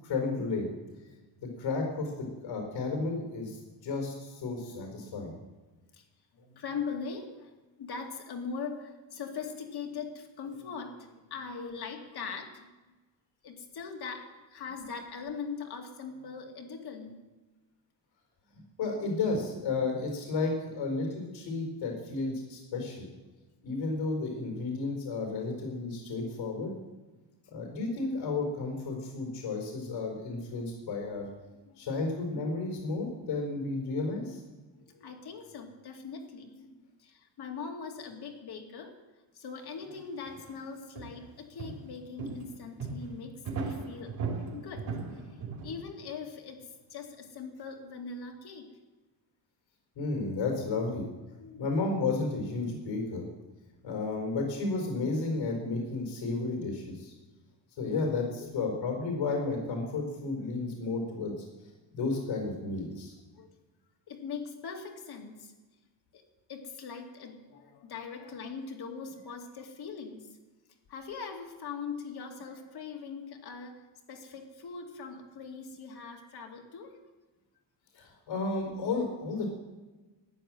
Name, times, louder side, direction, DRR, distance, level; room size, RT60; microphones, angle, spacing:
voice 1, 0.0-0.7 1.4-2.1 2.4-5.3 18.8-23.1 23.6-26.7 27.5-31.3 31.8-34.4 50.0-51.1 51.6-53.3 53.8-57.1 57.8-61.3 61.9-63.1 77.9-79.5, left 3 dB, 80° left, 2 dB, 4.7 m, -32 dB
voice 2, 6.3-7.5 7.8-12.7 13.4-17.2 30.4-30.5 31.7-31.8 33.5-33.6 34.8-38.9 39.3-44.2 44.5-45.3 45.6-48.7 51.4-51.6 57.8-57.9 58.4-58.5 62.8-63.0 63.3-63.5 64.1-65.5 66.1-66.2 66.5-70.3 70.9-73.8 74.1-77.0, left 5 dB, 55° left, 3 dB, 2.3 m, -41 dB
sound 1, 40.0-40.6 40.9-46.0, right 4 dB, 50° right, 3.1 m, -38 dB
15.0 x 10.5 x 7.7 m, 1.2 s
cardioid pair, 165°, 45 cm